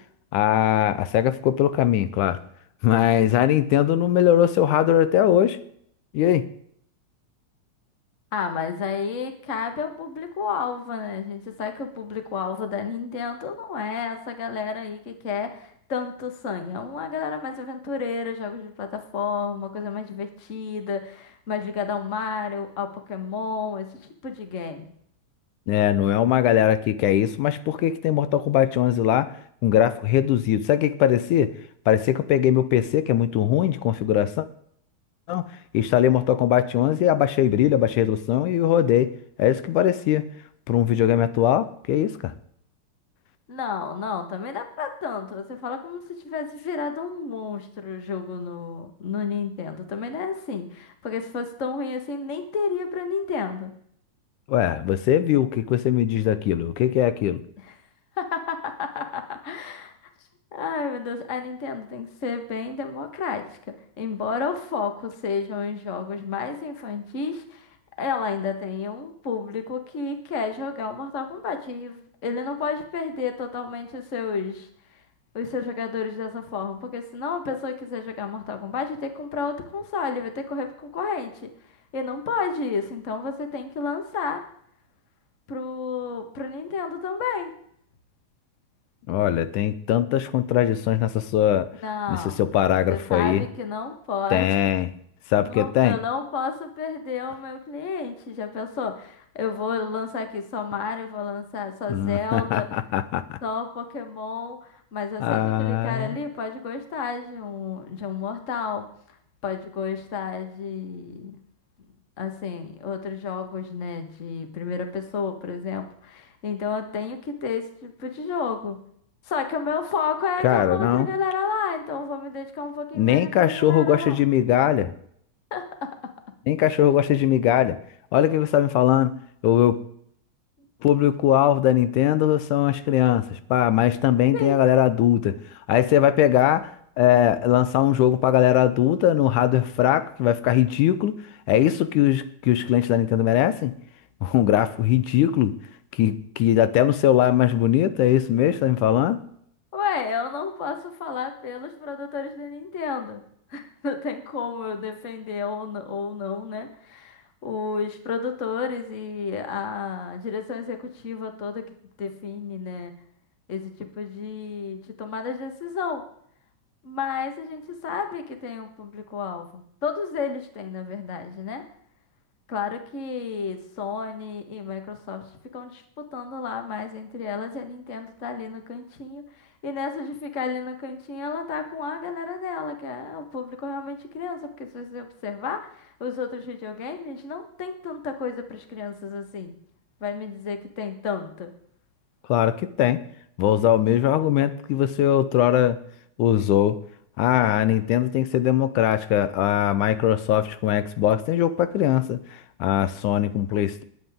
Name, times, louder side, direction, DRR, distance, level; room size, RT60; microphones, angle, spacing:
voice 1, 0.3-2.4 2.8-5.6 6.1-6.5 25.7-29.3 29.6-31.5 31.9-34.5 35.3-35.5 35.7-39.1 39.4-40.3 40.7-42.3 54.5-57.4 89.1-91.7 92.1-93.4 94.3-94.9 95.3-96.0 101.9-103.4 105.2-106.2 120.4-121.1 123.0-124.9 126.5-127.8 128.1-129.2 129.4-129.8 130.8-135.4 135.7-136.7 137.0-141.2 141.5-143.7 144.2-145.6 145.9-149.2 192.3-193.0 193.4-195.8 196.2-196.8 197.2-203.8, left 12 dB, 85° left, 13 dB, 2.2 m, -20 dB
voice 2, 8.3-24.9 43.5-53.7 57.6-57.7 58.2-59.9 60.5-63.6 64.0-67.7 68.0-74.7 75.3-81.5 81.9-84.4 85.5-87.5 91.8-94.5 95.5-102.7 103.4-108.9 109.4-111.4 112.2-118.8 119.2-124.2 125.5-125.9 134.3-134.6 149.7-153.2 153.5-161.7 162.0-162.9 163.5-166.0 166.8-171.6 172.5-175.2 175.5-189.5 190.0-191.5, left 5 dB, 40° left, 6 dB, 1.1 m, -31 dB
20.5 x 9.5 x 3.6 m, 0.66 s
omnidirectional pair, 3.6 m